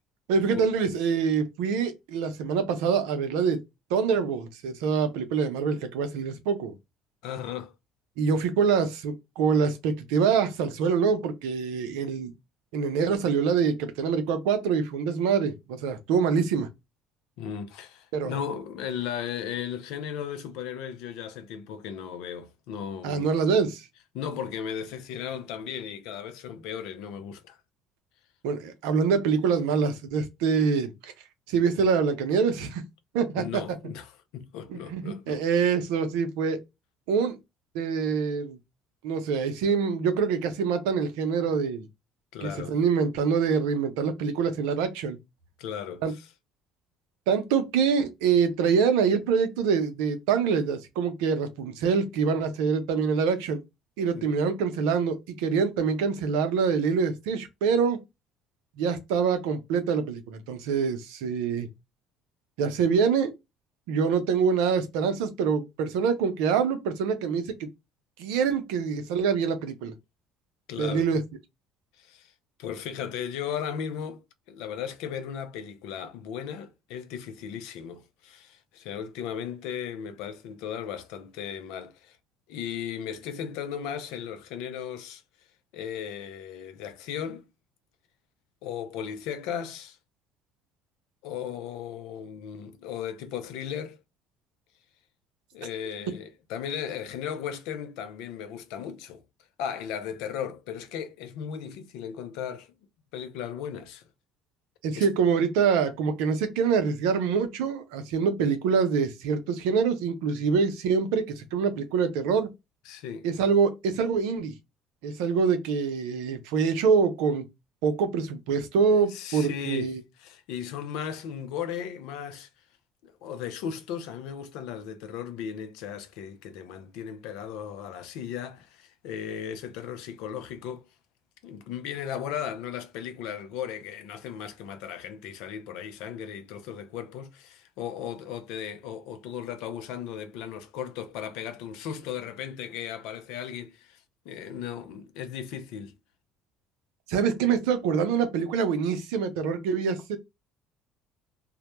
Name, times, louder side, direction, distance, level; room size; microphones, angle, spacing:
voice 1, 0.3-3.6 3.9-6.7 8.2-12.3 12.7-16.7 18.1-18.4 23.0-23.9 28.4-31.1 31.5-32.8 33.1-33.6 34.7-36.6 37.1-37.4 37.7-38.6 39.0-41.9 42.4-45.2 46.0-46.1 47.3-53.6 54.0-58.0 58.8-61.7 62.6-63.3 63.9-67.7 68.2-69.9 70.8-71.2 104.8-112.5 113.2-114.5 115.0-117.4 117.8-120.0 147.1-150.2, right 6 dB, 80° right, 0.5 m, -25 dB
voice 2, 7.2-7.7 17.4-23.4 24.1-27.6 33.4-35.6 42.3-42.8 45.6-46.3 54.0-54.4 70.7-71.1 72.0-72.3 72.6-74.2 74.5-82.2 82.5-85.2 85.7-87.5 88.6-90.0 91.2-94.0 95.5-99.2 99.6-102.7 103.1-104.0 105.0-105.1 112.9-113.3 118.9-122.5 123.0-130.9 131.4-146.0, left 8 dB, 75° left, 0.4 m, -36 dB
2.1 x 2.0 x 2.9 m
hypercardioid pair, 65°, 0 cm